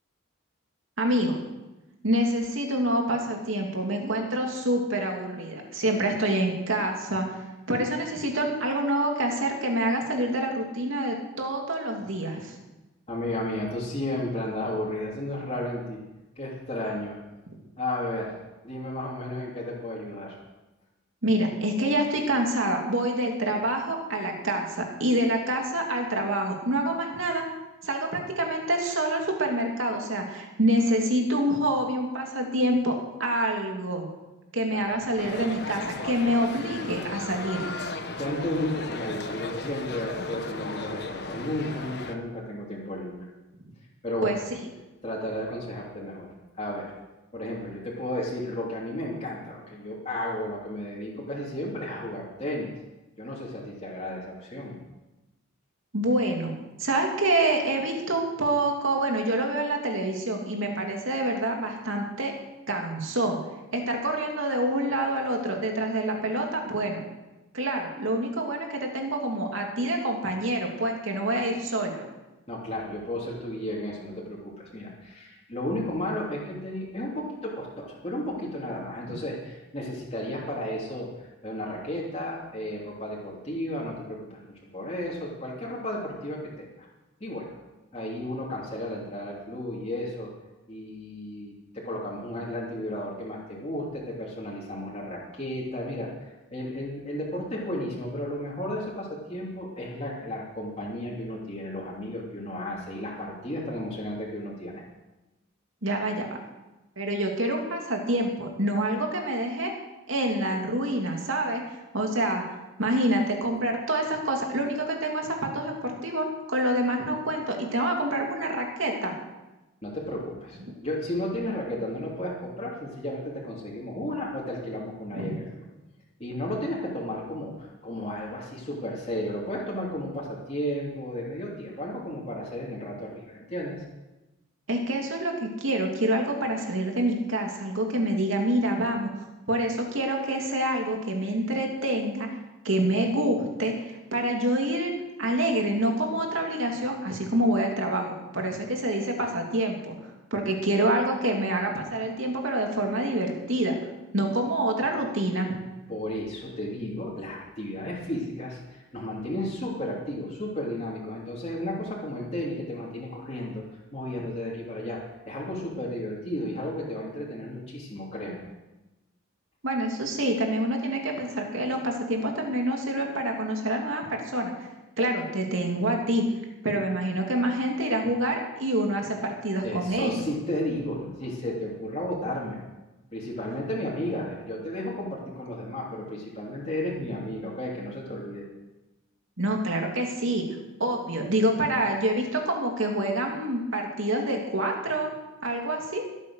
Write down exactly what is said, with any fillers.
Amigo, necesito un nuevo pasatiempo. Me encuentro súper aburrida. Siempre estoy en casa. Por eso necesito algo nuevo que hacer que me haga salir de la rutina de todos los días. Amiga mía, tú siempre andas aburrida, eso no es raro en ti. Qué extraño. A ver, dime más o menos en qué te puedo ayudar. Mira, es que ya estoy cansada. Voy del trabajo a la casa y de la casa al trabajo. No hago más nada. Salgo prácticamente solo al supermercado. O sea, necesito un hobby, un pasatiempo, algo que me haga salir de mi casa, que me obligue a salir. Tanto gusto por ayudar, yo siempre estoy absolutamente resuelto. Nunca, nunca, nunca tengo tiempo libre. Pero Pues bueno, sí. trataré de aconsejarte mejor. A ver, por ejemplo, yo te puedo decir lo que a mí me encanta, lo que yo hago, lo que me dedico casi siempre es a jugar tenis. Yo no sé si a ti te agrada esa opción. Bueno, sabes que he visto un poco, bueno, yo lo veo en la televisión y me parece de verdad bastante cansón. Estar corriendo de un lado al otro detrás de la pelota, bueno, claro, lo único bueno es que te tengo como a ti de compañero, pues que no voy a ir sola. No, claro, yo puedo ser tu guía en eso, no te preocupes. Mira, lo único malo es que el tenis es un poquito costoso, pero un poquito nada más. Entonces, necesitarías para eso eh, una raqueta, eh, ropa deportiva, no te preocupes mucho por eso, cualquier ropa deportiva que tengas. Y bueno, ahí uno cancela la entrada al club y eso, y te colocamos un el antivibrador que más te guste, te personalizamos la raqueta. Mira, el, el- el deporte es buenísimo, pero lo mejor de ese pasatiempo es la, la compañía que uno tiene, los amigos que uno hace y las partidas tan emocionantes que uno tiene. Ya va, ya va. Pero yo quiero un pasatiempo, no algo que me deje en la ruina, ¿sabes? O sea, imagínate comprar todas esas cosas. Lo único que tengo es zapatos deportivos, con lo demás no cuento y tengo que comprarme una raqueta. No te preocupes. Yo, si no tienes raqueta, no lo puedes comprar, sencillamente te conseguimos una o te alquilamos una ahí en el club. Y no lo tienes que tomar como, como algo así súper serio, lo puedes tomar como un pasatiempo, de medio tiempo, algo como para hacer en el rato libre, ¿entiendes? Es que eso es lo que quiero. Quiero algo para salir de mi casa, algo que me diga, mira, vamos. Por eso quiero que sea algo que me entretenga, que me guste, para yo ir alegre, no como otra obligación, así como voy al trabajo. Por eso es que se dice pasatiempo, porque quiero algo que me haga pasar el tiempo, pero de forma divertida, no como otra rutina. Por eso te digo, las actividades físicas nos mantienen súper activos, súper dinámicos. Entonces, una cosa como el tenis que te mantiene corriendo, moviéndote de aquí para allá, es algo súper divertido y es algo que te va a entretener muchísimo, créeme. Bueno, eso sí, también uno tiene que pensar que los pasatiempos también nos sirven para conocer a nuevas personas. Claro, te tengo a ti, pero me imagino que más gente irá a jugar y uno hace partidos con Eso ellos. sí te digo, si se te ocurra votarme, principalmente mi amiga, yo te dejo compartir con los demás, pero principalmente eres mi amiga, ¿ok? Que no se te olvide. No, claro que sí, obvio. Digo para, yo he visto como que juegan partidos de cuatro, algo así.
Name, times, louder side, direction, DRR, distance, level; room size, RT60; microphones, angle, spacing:
voice 1, 1.0-1.4 2.0-7.3 7.7-12.6 21.2-27.4 27.8-34.1 34.5-37.7 44.2-44.4 55.9-56.5 56.8-62.3 62.7-63.4 63.7-67.0 67.5-72.1 105.8-106.4 107.0-109.7 110.1-111.6 111.9-112.4 112.8-119.1 120.7-120.8 125.1-125.4 134.7-139.1 139.5-142.3 142.6-144.9 145.2-150.0 150.3-153.8 154.1-155.5 169.6-174.5 175.0-176.2 176.6-180.3 189.4-190.4 190.8-195.1 195.4-196.1, right 1 dB, 70° right, 2 dB, 2.9 m, -27 dB
voice 2, 13.1-16.0 16.4-17.2 17.8-18.3 18.6-20.4 34.7-34.8 38.2-43.3 44.0-44.3 45.0-46.3 46.6-46.9 47.3-52.7 53.2-54.8 72.5-81.1 81.4-86.9 87.2-87.6 87.9-90.3 90.7-96.1 96.5-104.7 119.8-125.4 126.2-133.8 155.9-163.6 163.9-165.0 165.3-168.4 179.6-182.6 183.1-188.4, left 1 dB, 30° left, -4 dB, 3.1 m, -33 dB
sound 1, 35.2-42.1, left 3 dB, 50° left, 1.2 m, -35 dB
21.0 x 8.9 x 6.5 m, 1.0 s
head